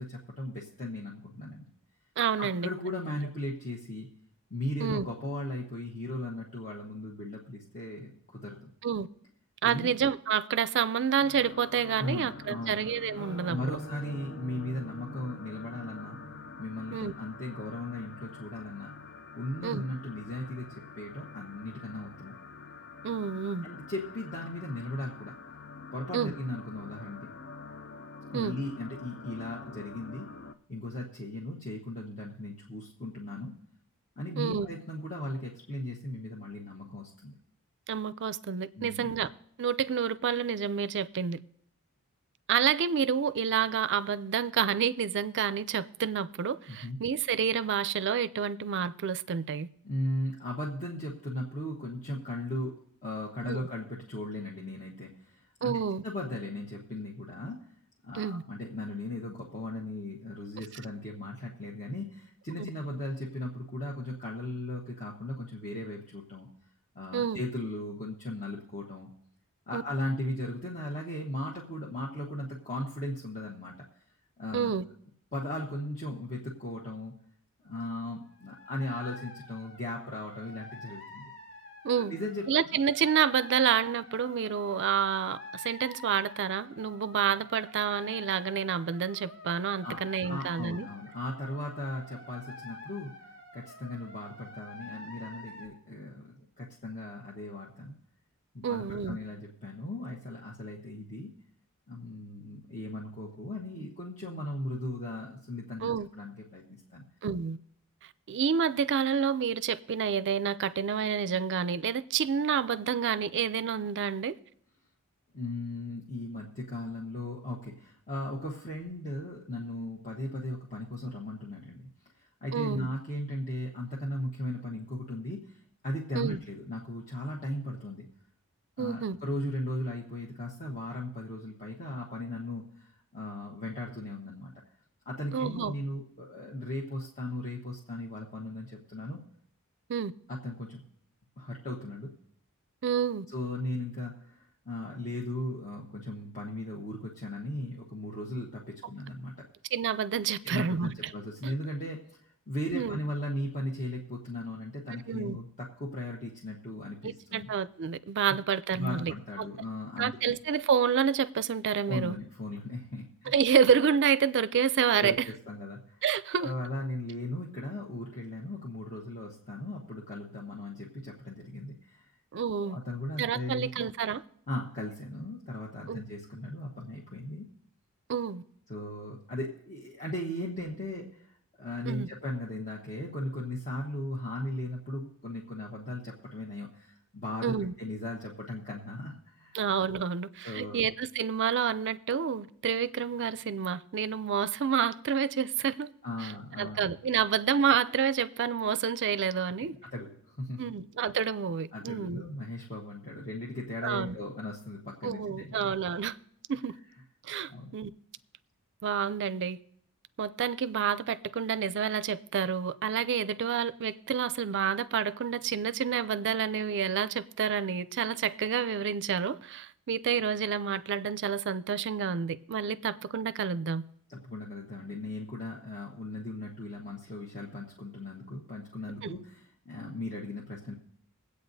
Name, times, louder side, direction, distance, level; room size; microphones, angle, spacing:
voice 1, 0.0-1.6 2.4-4.1 4.5-8.7 9.6-9.9 12.0-12.8 13.5-16.2 16.6-18.9 19.3-20.7 21.0-22.3 23.6-25.3 25.9-27.3 28.3-30.3 30.7-33.5 34.2-37.4 38.8-39.1 46.7-47.0 49.8-52.7 53.0-55.7 56.0-57.6 58.0-66.5 66.9-69.1 69.7-73.7 74.4-74.7 75.3-77.1 77.6-81.3 81.9-82.8 89.8-93.1 93.5-97.9 98.5-101.3 101.9-107.0 115.3-121.9 122.2-125.5 125.8-128.0 128.8-134.5 135.0-139.2 140.3-140.8 141.4-142.1 143.3-149.3 150.4-157.5 158.7-160.2 161.9-163.3 165.0-165.9 166.4-172.0 172.6-173.8 174.5-177.5 178.7-181.3 181.6-189.6 190.4-190.9 196.0-196.9 199.9-200.6 201.7-205.7 207.5-207.7 224.1-230.7, left 1 dB, 35° left, 1.2 m, -37 dB
voice 2, 2.2-2.7 4.8-5.1 8.8-9.1 9.6-13.8 16.9-17.1 19.6-19.8 23.0-23.6 26.1-26.3 28.3-28.5 34.4-34.7 37.9-39.3 39.6-41.4 42.5-49.7 53.5-53.6 55.6-56.0 58.1-58.4 67.1-67.4 69.7-69.8 74.5-74.8 81.8-82.1 82.5-90.9 98.6-99.2 105.8-106.1 107.2-107.6 108.3-114.4 122.5-122.9 126.1-126.4 128.8-129.2 135.3-135.7 139.9-140.1 142.8-143.3 149.7-150.9 151.4-151.5 152.7-153.0 155.1-155.4 157.0-159.1 159.4-159.5 160.0-162.2 163.3-165.2 166.0-166.5 172.3-172.8 173.2-174.2 175.9-176.0 178.1-178.4 181.9-182.1 187.4-187.7 189.5-195.9 196.2-196.3 196.6-199.7 200.6-202.2 203.8-204.2 205.0-206.1 206.5-206.7 207.2-207.9 208.8-209.6 210.2-223.8 229.0-229.1, right 7 dB, 55° right, 0.4 m, -29 dB
sound 1, 11.2-30.5, left 4 dB, 55° left, 0.6 m, -47 dB
sound 2, 13.2-17.0, right 3 dB, 15° right, 0.6 m, -47 dB
sound 3, 78.3-95.7, left 2 dB, 85° left, 4.2 m, -48 dB
23.0 x 8.4 x 2.7 m
head